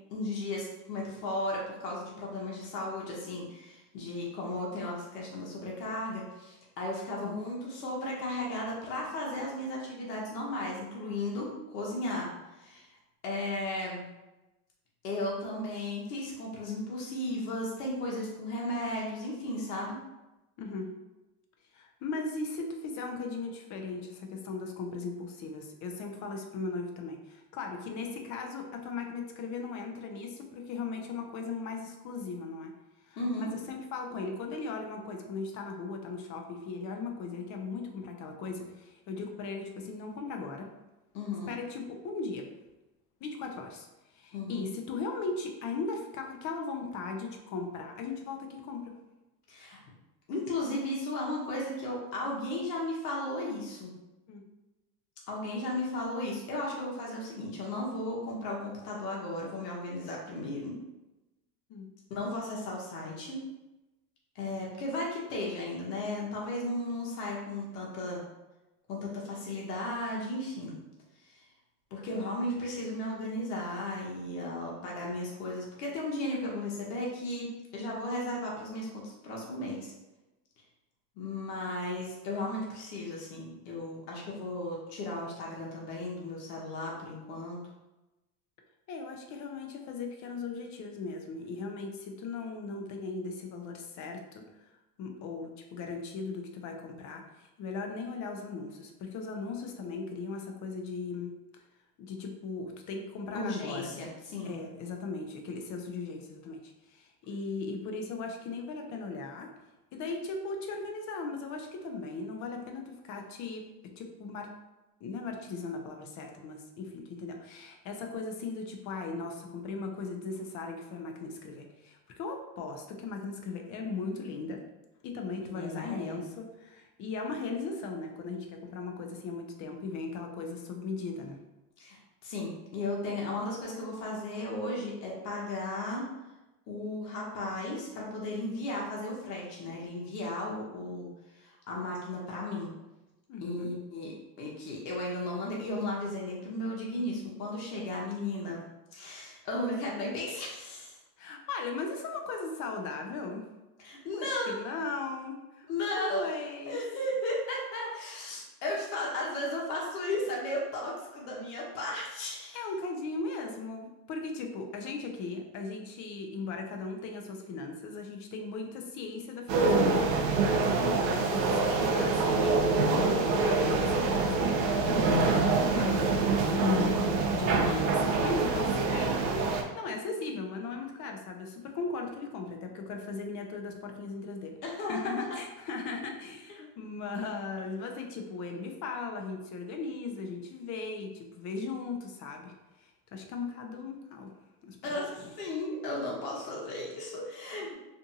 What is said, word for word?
uns dias comendo fora por causa de problemas de saúde, assim, de como eu tenho essa questão da sobrecarga, aí eu ficava muito sobrecarregada para fazer as minhas atividades normais, incluindo cozinhar. É, eu também fiz compras impulsivas, tem coisas com remédios, enfim, sabe? Uhum. Mas e se tu fizer um bocadinho diferente essa questão das compras impulsivas? Eu sempre falo isso pro meu noivo também. Claro que nesse caso a tua máquina de escrever não entra nisso porque realmente é uma coisa mais exclusiva, não é? Mas eu Uhum. sempre falo com ele, quando ele olha uma coisa, quando a gente tá na rua, tá no shopping, enfim, ele olha uma coisa, ele quer muito comprar aquela coisa, eu digo pra ele, tipo assim, não compra agora, espera Uhum. tipo um dia, vinte e quatro horas. E Uhum. se tu realmente ainda ficar com aquela vontade de comprar, a gente volta aqui e compra. Inclusive, isso é uma coisa que eu, alguém já me falou isso. Hum. Alguém já me falou isso. Eu acho que eu vou fazer o seguinte: eu não vou comprar o computador agora, vou me organizar primeiro. Hum. Não vou acessar o site. É, porque vai que esteja ainda, né? Talvez não, não saia com tanta, com tanta facilidade, enfim. Porque eu realmente preciso me organizar e ah, pagar minhas coisas. Porque tem um dinheiro que eu vou receber que eu já vou reservar para as minhas contas do próximo mês. Mas eu realmente preciso, assim. Eu acho que eu vou tirar o Instagram também do meu celular por enquanto. É, eu acho que realmente é fazer pequenos objetivos mesmo. E realmente, se tu não, não tem ainda esse valor certo, hum, ou tipo garantido do que tu vai comprar, é melhor nem olhar os anúncios. Porque os anúncios também criam essa coisa de, de tipo, tu tem que comprar agora. Urgência, sim. É, exatamente, aquele senso de urgência, exatamente. E, e por isso eu acho que nem vale a pena olhar. E daí, tipo, te organizar. Mas eu acho que também não vale a pena tu ficar te, tipo, mar... não é martirizando a palavra certa, mas enfim, tu entendeu? Essa coisa assim do tipo, ai, nossa, comprei uma coisa desnecessária que foi a máquina de escrever. Porque eu aposto que a máquina de escrever é muito linda e também tu vai usar Ela é. imenso. E é uma realização, né? Quando a gente quer comprar uma coisa assim há muito tempo e vem aquela coisa sob medida, né? Sim, e eu tenho. Uma das coisas que eu vou fazer hoje é pagar o rapaz para poder enviar, fazer o frete, né? Ele enviar o, o- a máquina para mim. Uhum. E, e- e que eu ainda não mandei, e eu não avisei nem pro meu digníssimo. Quando chegar a menina, eu não quero nem pensar. Olha, mas isso é uma coisa saudável? Acho que não. Não! Talvez. Eu fa- às vezes eu faço isso, é meio tóxico da minha parte. É um cadinho mesmo. Porque, tipo, a gente aqui, a gente, embora cada um tenha suas finanças, a gente tem muita ciência da finança. Então a gente conversa sobre as finanças e a gente fala das nossas finanças muito abertamente. Mas a gente fala que, tipo, esse livro não é acessível, mas não é muito caro, sabe? Eu super concordo que ele compre, até porque eu quero fazer miniatura das porquinhas em três D. Mas, mas aí, tipo, ele me fala, a gente se organiza, a gente vê, e, tipo, vê junto, sabe? Então acho que é um bocado mal as pessoas. Assim, eu não posso fazer isso.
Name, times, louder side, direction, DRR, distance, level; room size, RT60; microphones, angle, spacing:
voice 1, 0.1-12.3 12.6-12.9 13.2-14.1 15.0-20.0 33.2-33.5 41.1-41.5 44.3-44.7 49.5-49.8 50.3-53.9 55.3-60.7 62.1-63.4 64.4-68.2 68.9-70.8 71.9-77.5 77.7-79.9 81.2-87.6 103.3-104.7 125.4-126.3 131.8-136.0 136.7-141.1 141.4-142.8 143.4-148.6 148.9-151.0 153.8-154.6 155.7-156.2 156.7-162.6 174.9-176.2 184.6-185.4 186.6-186.7 194.8-197.7, left 1 dB, 80° left, -3 dB, 0.9 m, -35 dB
voice 2, 20.6-20.9 21.7-32.7 33.1-40.7 41.5-42.5 43.2-43.9 44.1-48.9 54.3-54.4 61.7-61.9 72.5-72.6 88.9-94.4 95.0-101.3 102.0-104.0 104.4-109.5 109.9-114.5 115.0-124.6 125.0-131.4 143.3-143.7 151.2-153.4 154.1-155.7 156.0-156.8 162.5-174.5 175.8-176.1 176.5-184.5 184.9-192.5 192.8-194.3 194.6-194.8 195.2-195.3, left 4 dB, 40° left, 3 dB, 0.5 m, -38 dB
sound 1, 169.5-179.6, right 3 dB, 85° right, 0.6 m, -26 dB
2.6 x 2.5 x 2.6 m, 1.0 s
supercardioid pair, 105°, 48 cm